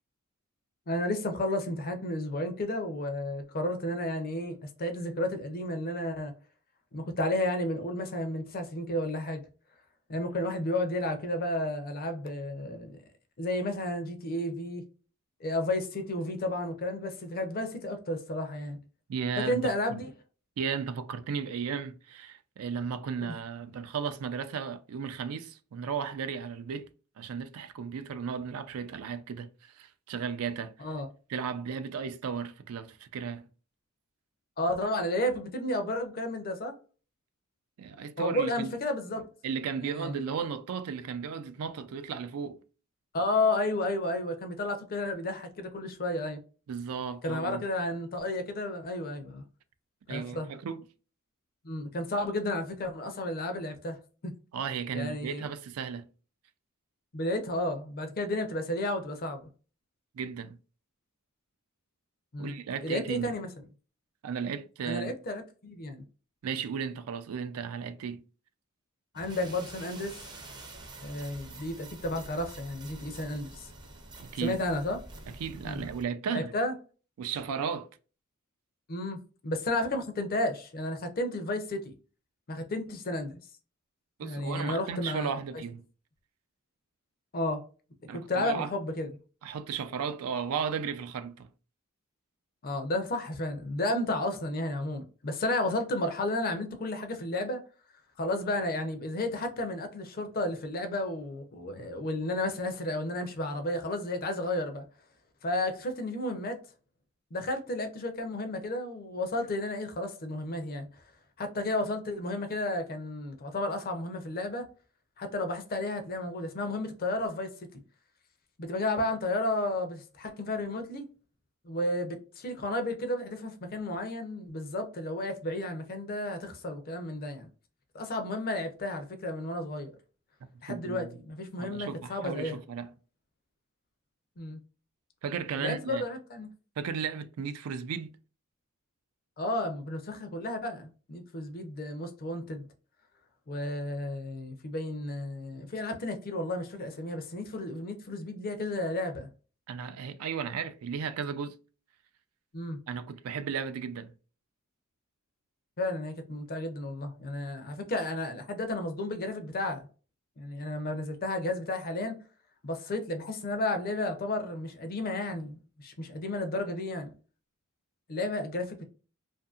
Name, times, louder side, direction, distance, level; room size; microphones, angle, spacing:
voice 1, 0.9-6.3 6.9-9.4 10.1-13.0 13.4-14.8 15.4-18.8 19.5-20.1 23.2-23.3 30.8-31.1 34.6-36.7 38.2-39.3 39.8-40.2 43.1-46.4 47.2-49.4 50.1-50.5 51.6-54.0 54.2-54.3 54.9-55.5 57.1-59.5 62.3-62.5 62.8-63.5 64.8-66.0 69.1-70.2 71.0-73.7 74.4-75.0 75.6-75.9 76.3-76.7 78.9-81.9 82.5-83.4 84.2-85.3 87.3-87.6 88.1-89.1 92.6-97.6 98.2-104.9 105.4-106.6 107.3-110.9 111.4-114.7 115.2-117.5 118.6-121.0 121.6-127.5 127.9-129.9 130.6-132.6 134.4-134.6 135.5-136.5 139.4-142.7 143.5-149.3 152.5-152.8 155.8-159.9 160.4-162.2 162.6-167.1 168.1-168.8, left 1 dB, 45° left, 0.5 m, -32 dB
voice 2, 19.1-20.0 20.6-26.9 27.2-30.7 31.3-33.5 37.8-38.7 39.4-42.6 46.7-47.6 50.1-50.8 54.5-56.1 60.1-60.6 62.4-63.3 64.2-65.1 66.4-68.2 74.2-74.6 75.3-76.5 77.2-77.9 84.2-85.8 88.1-88.7 89.4-91.5 130.7-131.1 131.6-132.9 135.2-136.0 136.8-138.1 149.7-151.5 152.9-154.1, right 6 dB, 75° right, 0.4 m, -35 dB
sound 1, 69.1-76.0, right 2 dB, 20° right, 0.5 m, -47 dB
2.6 x 2.6 x 2.3 m
head